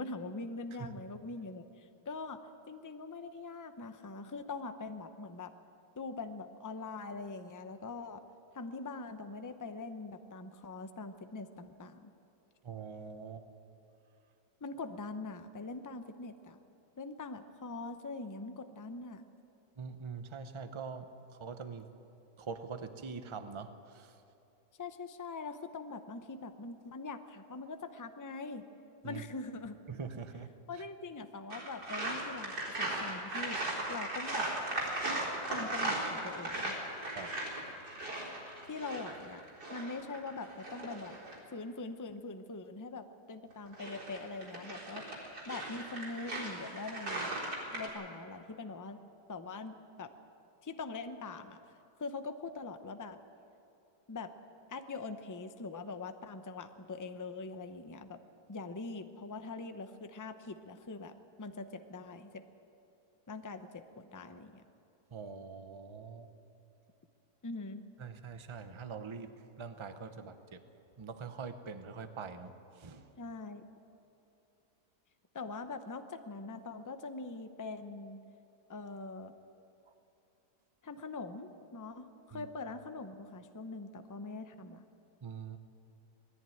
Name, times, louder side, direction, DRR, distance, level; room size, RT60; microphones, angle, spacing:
voice 1, 0.0-2.4 2.7-5.5 6.0-8.2 8.5-12.1 14.6-16.6 17.0-19.3 24.8-28.6 29.0-29.8 30.7-34.5 35.5-36.8 38.7-39.4 39.7-41.2 41.5-45.0 45.5-47.4 47.7-49.0 49.3-50.1 50.6-51.7 52.0-53.2 54.1-54.3 54.7-58.2 58.5-62.4 63.3-64.6 67.4-67.8 73.2-73.7 75.3-78.2 78.7-79.3 80.8-84.9, left 3 dB, 30° left, 8 dB, 0.3 m, -43 dB
voice 2, 12.6-13.5 19.8-21.9 22.4-24.2 29.0-29.2 29.9-30.5 30.7-30.8 34.8-35.0 37.1-37.4 65.1-66.3 68.0-70.6 71.0-73.1 82.3-82.5 85.2-85.6, right 5 dB, 25° right, 9 dB, 0.6 m, -44 dB
sound 1, 31.5-41.4 43.5-47.9, right 2 dB, 80° right, 4.6 m, -38 dB
20.0 x 14.0 x 9.2 m, 2.7 s
omnidirectional pair, 1.8 m